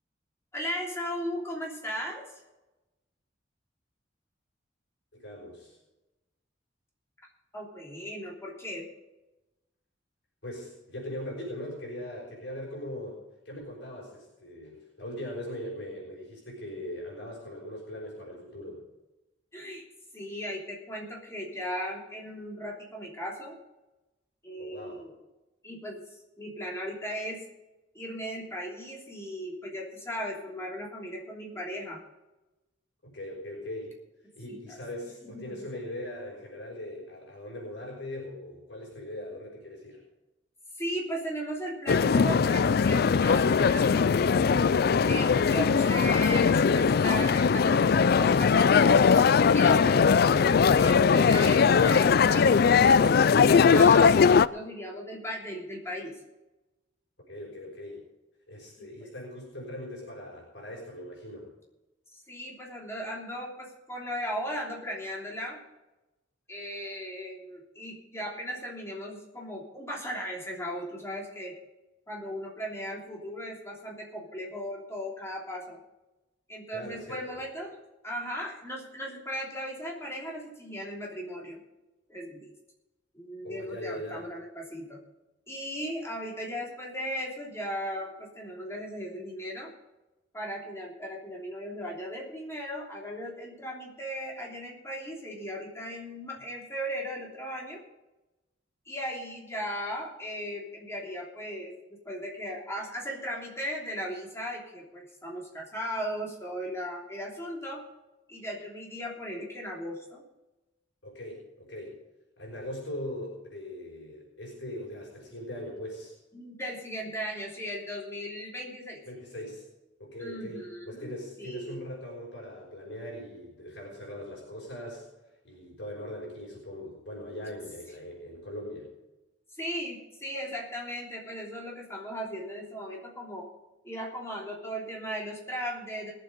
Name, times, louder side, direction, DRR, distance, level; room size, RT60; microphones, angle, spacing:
voice 1, 0.5-2.3 7.5-8.9 19.5-19.8 20.1-23.6 24.4-25.1 25.6-26.0 26.4-27.4 27.9-32.0 34.5-34.8 35.5-35.7 40.7-44.1 45.1-50.0 50.7-53.1 53.7-56.2 58.8-59.1 62.1-65.6 66.5-71.5 72.1-75.8 76.5-77.7 78.0-81.6 82.1-82.5 83.1-85.0 85.5-89.7 90.3-97.8 98.9-107.8 108.3-110.2 116.3-119.0 120.2-121.1 121.4-121.8 129.5-133.5 133.8-136.1, equal, 15° left, -2 dB, 3.1 m, -37 dB
voice 2, 5.1-5.8 10.4-18.8 24.6-25.0 33.0-33.9 34.4-40.0 57.2-58.0 58.5-61.5 76.7-77.4 83.4-84.3 111.0-112.0 112.4-116.2 119.1-119.6 120.0-125.1 125.4-128.9, left 1 dB, 75° left, -3 dB, 5.2 m, -40 dB
sound 1, 41.9-54.5, left 6 dB, 55° left, 0.4 m, -20 dB
20.0 x 7.8 x 5.2 m, 1.0 s
head